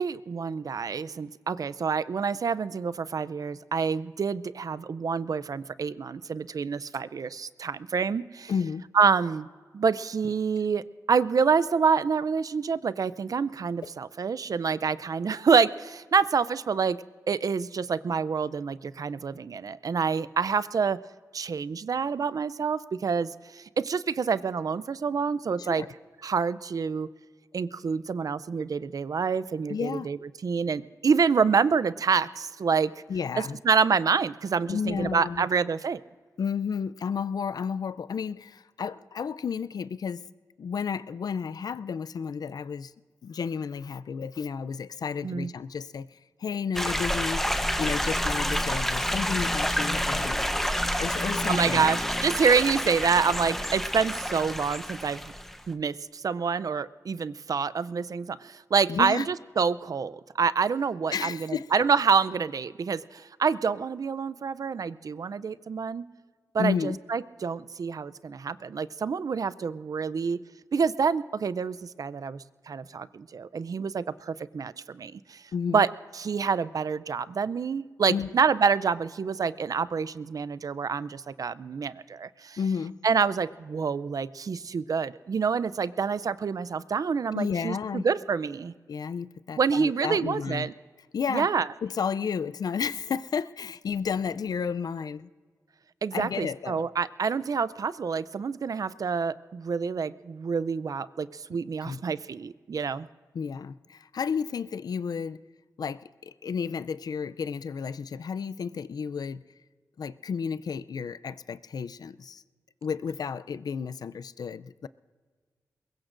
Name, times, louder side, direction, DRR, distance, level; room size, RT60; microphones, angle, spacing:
voice 1, 0.0-8.5 8.9-9.5 9.7-17.0 17.3-21.0 21.3-25.8 26.2-27.1 27.5-32.9 33.4-36.0 45.2-45.5 51.5-55.2 55.7-66.1 66.5-70.4 70.7-75.4 75.7-75.9 76.1-82.6 83.0-88.7 89.6-90.7 91.3-91.7 96.0-103.1, right 5 dB, 60° right, 17 dB, 0.5 m, -27 dB
voice 2, 8.5-8.9 25.6-25.9 29.7-30.1 33.1-33.6 34.7-35.5 36.4-40.2 40.6-42.9 43.2-47.4 47.8-51.8 58.9-59.3 61.1-61.9 66.6-67.0 75.5-75.8 78.1-78.3 82.6-83.0 87.3-88.1 88.9-90.7 91.1-91.5 91.8-95.3 96.1-96.9 101.8-102.0 103.3-105.4 105.8-109.4 110.0-112.4 112.8-114.9, left 6 dB, 65° left, 15 dB, 0.4 m, -32 dB
sound 1, 46.7-55.6, equal, 5° left, 0.9 m, -28 dB
22.5 x 20.5 x 2.6 m, 1.5 s
wide cardioid pair, 80°, 7 cm